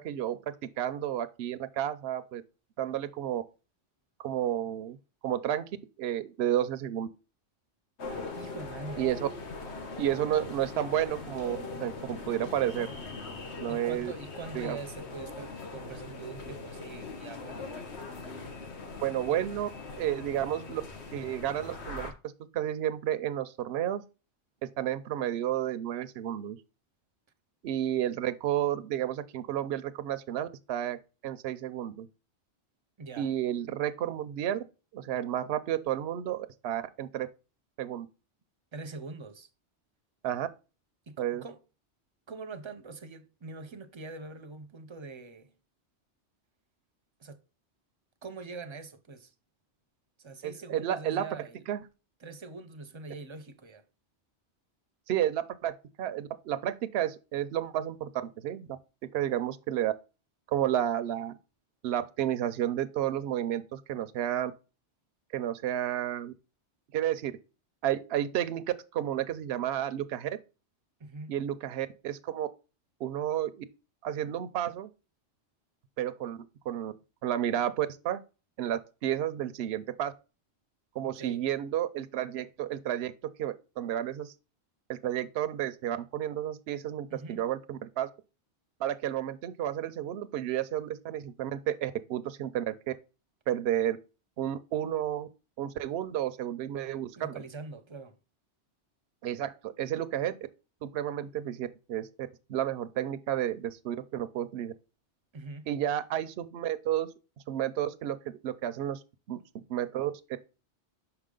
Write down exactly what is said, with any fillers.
que yo practicando aquí en la casa, pues dándole como, como, como tranqui eh, de doce segundos. Y eso, y eso no, no es tan bueno como, como pudiera parecer. No ¿Y es, cuánto, ¿y cuánto digamos, es entonces por persona de un tiempo así ya bueno? Bueno, bueno, eh, digamos, los que ganan los primeros puestos casi siempre en los torneos están en promedio de nueve segundos. Y el récord, digamos aquí en Colombia, el récord nacional está en seis segundos. Ya. Y el récord mundial, o sea, el más rápido de todo el mundo, está en tres segundos. Tres segundos. Ajá. ¿Y cómo, Pues, cómo, cómo lo tan? O sea, ya- me imagino que ya debe haber algún punto de. O sea, ¿cómo llegan a eso? Pues, o sea, seis es, es la, segundos es es la ya. il- práctica. Tres segundos me suena ya ilógico ya. Sí, es la práctica, es la, la práctica es, es lo más importante, ¿sí? La práctica, digamos, que le da como la, la, la optimización de todos los movimientos que no sean, que no sean, quiere decir, hay, hay técnicas como una que se llama look ahead, Ujú. y el look ahead es como uno ir haciendo un paso, pero con, con, con la mirada puesta en las piezas del siguiente paso, como Ok. siguiendo el trayecto, el trayecto que, donde van esas, el trayecto donde se van poniendo esas piezas mientras que Ujú. yo hago el primer paso, para que al momento en que va a hacer el segundo, pues yo ya sé dónde están y simplemente ejecuto sin tener que perder un uno, un segundo o segundo y medio buscándolo. Localizando, claro. Exacto, ese look ahead es supremamente eficiente, es, es la mejor técnica de, de estudio que uno puede utilizar. Ujú. Y ya hay submétodos, submétodos que lo que, lo que hacen los submétodos es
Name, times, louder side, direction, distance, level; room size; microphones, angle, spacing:
voice 1, 0.0-2.4 2.8-3.4 4.2-5.0 5.2-5.7 6.0-7.1 9.0-9.3 10.0-12.9 13.6-14.1 14.5-14.8 19.0-19.7 20.0-20.8 21.1-22.1 22.5-24.0 24.6-26.6 27.6-31.0 31.2-32.1 33.2-34.6 34.9-37.3 37.8-38.1 40.2-40.5 41.2-41.4 50.4-51.2 51.7-51.8 55.1-59.9 60.5-61.3 61.8-64.5 65.3-66.3 66.9-67.3 67.8-68.6 68.9-70.3 71.3-72.5 73.0-73.6 74.0-74.9 76.0-76.4 76.7-76.9 77.2-78.2 78.6-80.1 81.0-84.3 84.9-88.1 88.8-92.9 93.5-94.0 94.4-95.3 95.6-97.4 99.2-100.4 100.8-102.1 102.5-104.7 105.7-107.1 107.5-109.0 109.3-109.4 109.7-110.4, right 11 dB, 70° right, 0.8 m, -31 dB
sound 1, 8.0-22.1, left 3 dB, 70° left, 1.4 m, -41 dB
voice 2, 8.3-9.1 13.7-18.0 33.0-33.3 38.7-39.5 41.1-41.6 42.3-45.5 47.2-47.4 48.2-49.3 50.2-51.6 52.2-53.8 71.0-71.4 81.0-81.5 87.1-87.4 97.2-98.2 105.3-105.7, right 3 dB, 30° right, 0.6 m, -43 dB
5.9 x 4.9 x 3.7 m
omnidirectional pair, 1.2 m